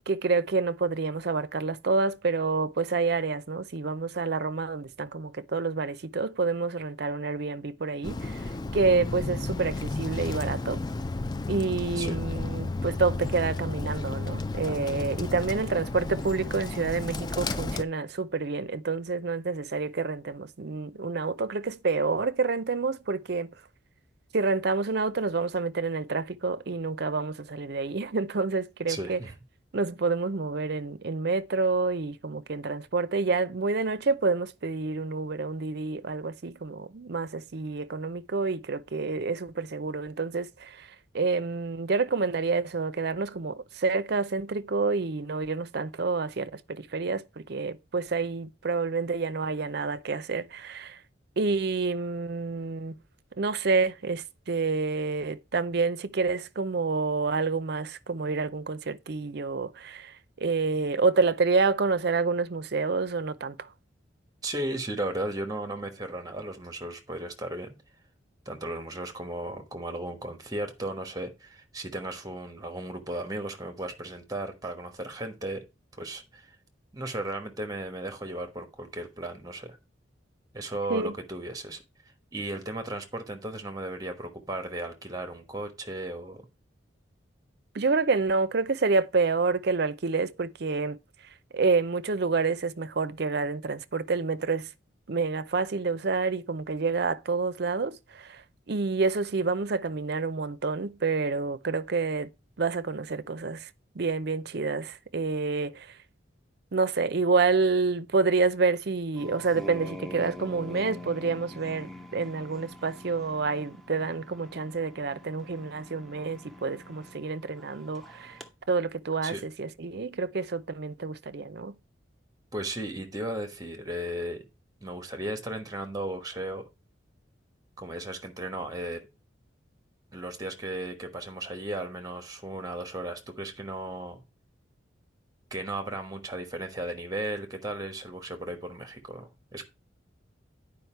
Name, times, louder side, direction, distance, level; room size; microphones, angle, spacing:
voice 1, 0.0-10.8 11.5-23.5 24.3-29.2 29.7-51.0 51.4-52.9 53.4-63.7 80.9-81.1 87.7-91.0 91.5-94.7 95.1-102.3 102.6-103.7 103.9-106.0 106.7-118.4 118.7-121.7, right 4 dB, 55° right, 0.5 m, -28 dB
Bird, 8.0-17.8, left 2 dB, 20° left, 0.3 m, -33 dB
voice 2, 28.9-29.3 64.4-67.7 68.4-75.6 76.0-76.6 76.9-79.8 80.5-81.8 82.3-86.4 119.2-119.4 122.5-124.4 124.8-126.6 127.8-129.0 130.1-134.2 135.5-139.6, right 1 dB, 20° right, 1.2 m, -35 dB
sound 1, 109.2-118.5, equal, ahead, 0.8 m, -44 dB
9.5 x 5.0 x 4.5 m
head